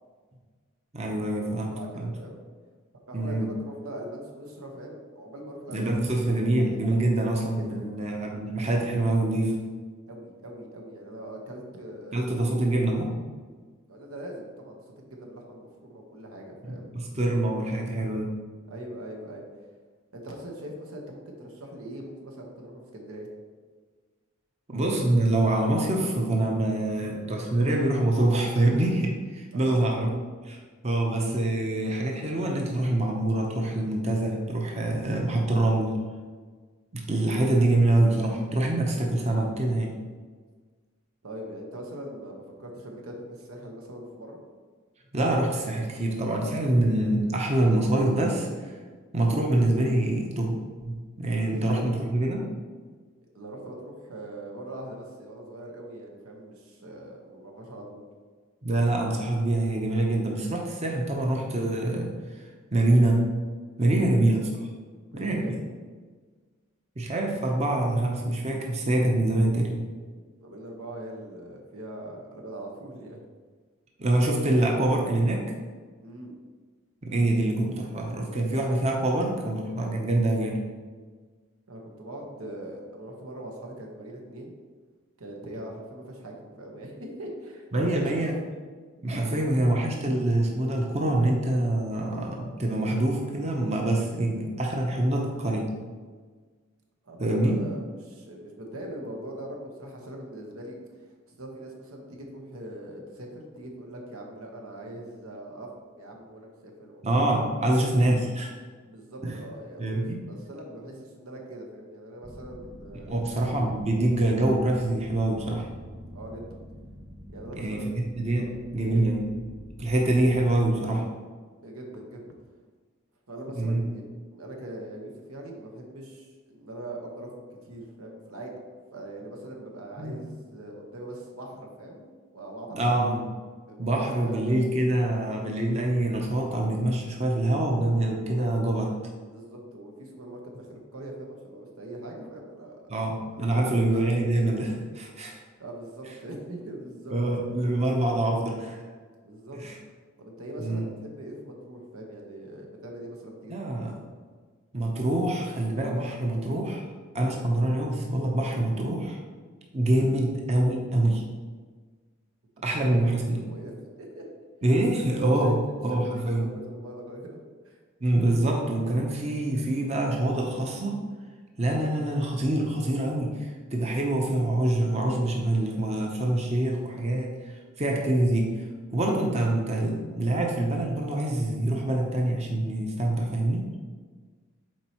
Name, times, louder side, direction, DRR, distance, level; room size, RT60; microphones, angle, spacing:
voice 1, 0.9-2.1 3.1-3.5 5.7-9.5 12.1-13.2 16.6-18.4 24.7-30.1 30.4-36.0 36.9-39.9 45.1-48.8 49.1-52.4 58.6-62.4 62.7-63.2 63.8-64.5 65.1-65.6 67.0-69.8 74.0-75.4 77.0-80.6 87.7-88.3 89.0-95.7 97.2-97.6 107.0-108.6 109.2-109.4 109.8-110.2 113.1-115.7 117.6-117.9 118.2-119.3 119.8-121.0 123.5-123.9 130.0-130.2 132.7-133.3 133.8-138.9 142.9-145.4 147.1-148.8 149.6-149.8 150.6-150.9 153.5-154.0 154.7-156.8 157.1-159.2 159.7-161.2 162.6-163.4 164.6-166.5 168.0-171.0 171.6-178.5 178.9-183.7, right 1 dB, 30° right, 0 dB, 0.7 m, -25 dB
voice 2, 1.7-2.4 3.1-5.9 6.3-6.4 7.6-7.8 10.1-12.4 13.9-16.9 18.7-19.7 20.1-23.3 29.5-30.0 41.2-44.4 51.5-51.9 53.3-58.0 65.1-65.6 70.4-73.2 76.0-76.4 81.7-84.5 85.2-88.4 89.1-89.3 97.0-107.0 107.7-107.8 108.8-109.8 110.3-113.4 116.1-116.6 117.3-117.9 118.4-118.5 118.9-119.1 121.6-122.2 123.3-128.5 128.9-132.9 133.7-134.6 139.2-142.8 143.3-144.1 145.6-147.1 149.2-149.6 150.2-154.0 163.0-164.3 165.4-165.6 165.9-167.4 167.6-167.8, right 1 dB, 90° right, 1 dB, 1.1 m, -41 dB
sound 1, 112.2-120.6, equal, ahead, 0.3 m, -45 dB
7.4 x 4.5 x 3.0 m, 1.5 s
head